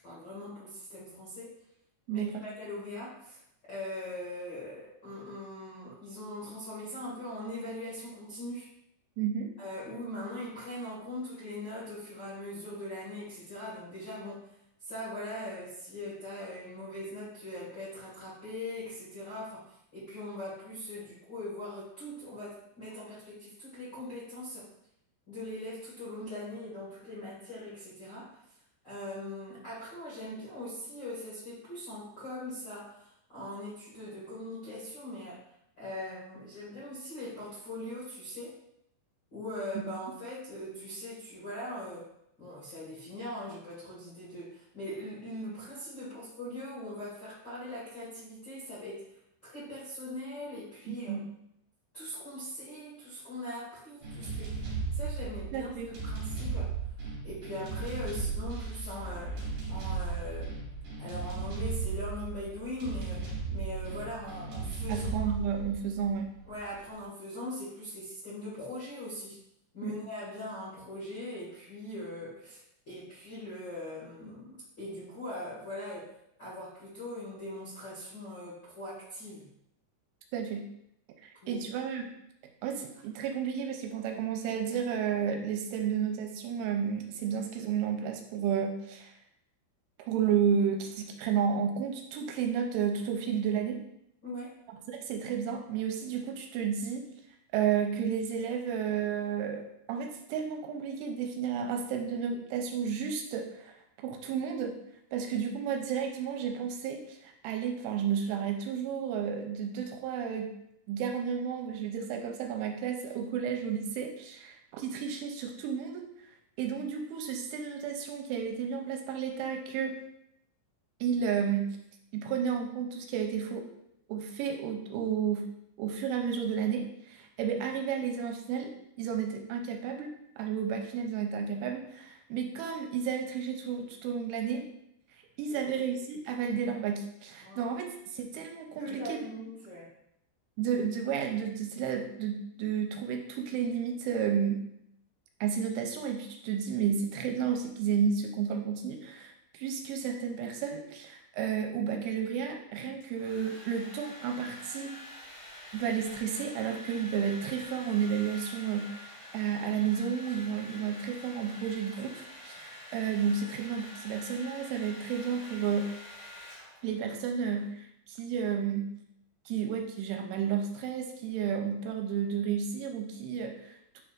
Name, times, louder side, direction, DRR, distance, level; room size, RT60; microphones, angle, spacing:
voice 1, 0.0-1.5 2.1-3.4 3.7-8.7 9.6-14.4 14.8-24.7 25.3-28.4 28.8-35.4 35.8-38.5 39.3-42.1 42.4-49.0 49.4-51.2 51.9-56.7 57.2-59.4 59.7-60.5 61.0-65.3 66.5-69.4 69.7-72.6 72.8-76.1 76.4-79.5 81.4-81.6 94.2-94.5 135.5-135.7 137.4-137.6 138.8-139.9, left 1 dB, 80° left, -9 dB, 1.0 m, -41 dB
voice 2, 2.1-2.4 9.2-9.5 50.9-51.3 55.5-55.9 64.9-66.3 69.8-70.0 80.3-80.7 81.2-82.1 82.6-89.1 90.1-93.8 94.9-97.0 97.5-103.7 104.0-104.7 105.1-110.5 110.9-116.0 116.6-119.9 121.0-121.7 122.1-123.6 124.1-125.5 125.8-128.7 129.0-134.6 135.4-139.2 140.6-144.6 145.4-154.9 155.7-165.9 166.8-168.9 169.5-174.0, right 7 dB, 85° right, 3 dB, 3.0 m, -32 dB
sound 1, 54.0-66.7, right 4 dB, 55° right, 3.7 m, -36 dB
Domestic sounds home sounds, 152.8-167.0, left 1 dB, 55° left, 4.3 m, -47 dB
9.6 x 4.4 x 2.5 m, 0.77 s
omnidirectional pair, 5.6 m